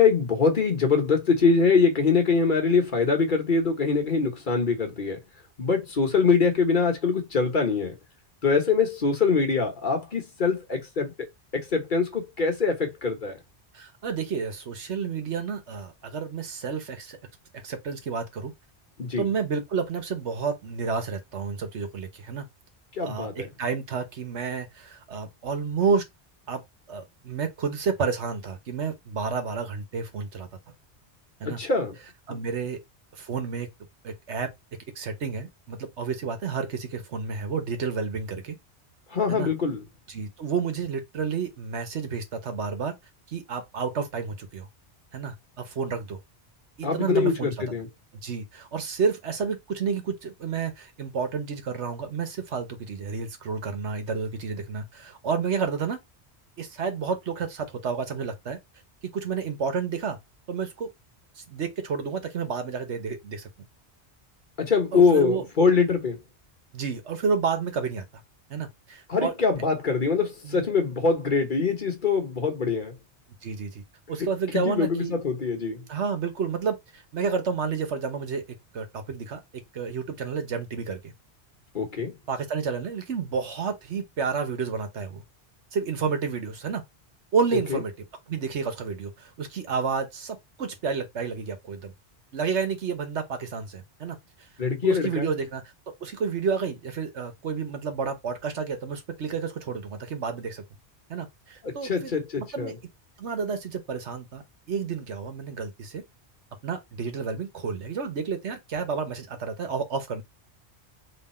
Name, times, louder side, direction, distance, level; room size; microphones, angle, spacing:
voice 1, 0.0-5.2 5.6-7.9 8.4-11.3 11.5-13.4 19.0-19.2 22.9-23.5 31.4-31.9 32.3-32.4 39.1-39.8 46.8-47.9 64.6-66.2 69.1-73.0 74.5-75.9 81.7-82.1 87.7-87.8 94.6-95.3 101.6-102.8, left 5 dB, 45° left, 1.2 m, -23 dB
voice 2, 13.7-17.2 17.6-18.5 19.2-22.4 23.0-26.0 26.5-26.6 26.9-30.5 31.4-31.6 32.3-32.8 33.2-33.7 34.0-34.5 34.9-38.6 39.3-39.5 40.1-43.0 43.3-44.7 45.1-46.2 46.8-47.5 48.2-56.0 56.6-58.6 59.1-60.2 60.5-60.9 61.4-63.5 64.9-65.4 66.7-68.0 68.5-69.3 70.4-70.7 73.4-73.8 74.1-75.2 75.9-78.4 78.7-81.1 82.3-85.2 85.7-86.8 87.3-87.9 88.3-91.9 92.3-94.2 94.8-95.6 96.0-100.6 101.1-102.7 103.2-104.4 104.7-106.0 106.6-110.2, right 5 dB, 80° right, 1.4 m, -30 dB
3.7 x 3.2 x 4.2 m
omnidirectional pair, 1.2 m